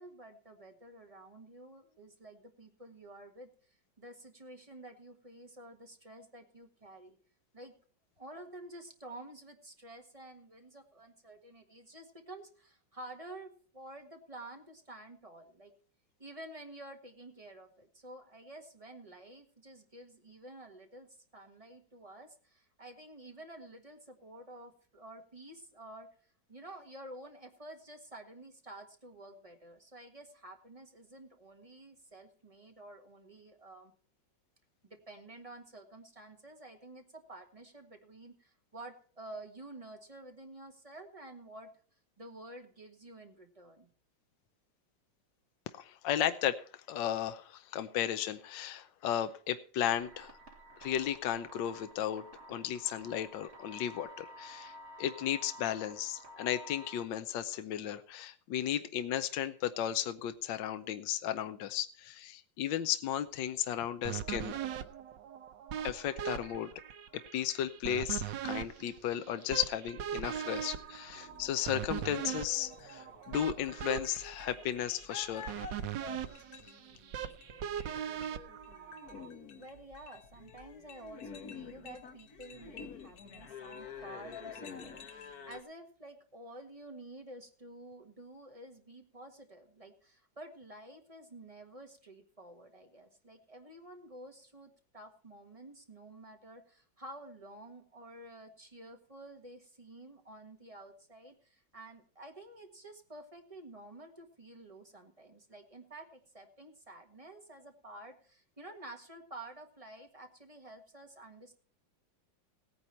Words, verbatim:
but the weather around you is like the people you are with, the situation that you face, or the stress that you carry. Like all of them just storms with stress and winds of uncertainty. It just becomes harder for the plant to stand tall, like even when you're taking care of it. So I guess when life just gives even a little sunlight to us, I think even a little support of or peace, or you know your own efforts just suddenly starts to work better. So I guess happiness isn't only self-made or only um, dependent on circumstances. I think it's a partnership between what uh, you nurture within yourself and what the world gives you in return. I like that uh, comparison. Uh, a plant really can't grow without only sunlight or only water. It needs balance, and I think humans are similar. We need inner strength but also good surroundings around us. Even small things around us can affect our mood. A peaceful place, kind people, or just having enough rest. So, circumstances do influence happiness for sure. But yeah, sometimes I also feel that people make happiness sound far too simple. As if like all you need is to do is be positive. Like, but life is never straightforward, I guess. Like everyone goes through tough moments, no matter how long or uh, cheerful they seem on the outside. And I think it's just perfectly normal to feel low sometimes. Like, in fact, accepting sadness as a part, you know natural part of life actually helps us understand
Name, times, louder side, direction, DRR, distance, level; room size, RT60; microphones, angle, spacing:
voice 1, 0.0-7.2 7.5-7.7 8.2-15.7 16.2-21.1 21.3-26.1 26.5-33.9 34.8-41.7 42.2-43.9 79.6-111.6, right 1 dB, 20° right, 4 dB, 1.6 m, -51 dB
voice 2, 45.7-46.6 46.9-50.4 50.8-64.5 65.8-66.7 67.1-75.6, left 10 dB, 80° left, 11 dB, 1.4 m, -35 dB
sound 1, 49.9-57.0, equal, 35° right, 2.3 m, -52 dB
sound 2, 64.0-79.3, right 9 dB, 80° right, 1.5 m, -40 dB
sound 3, 70.6-85.6, left 6 dB, 55° left, 1.7 m, -49 dB
17.0 x 9.7 x 4.4 m, 0.43 s
omnidirectional pair, 2.0 m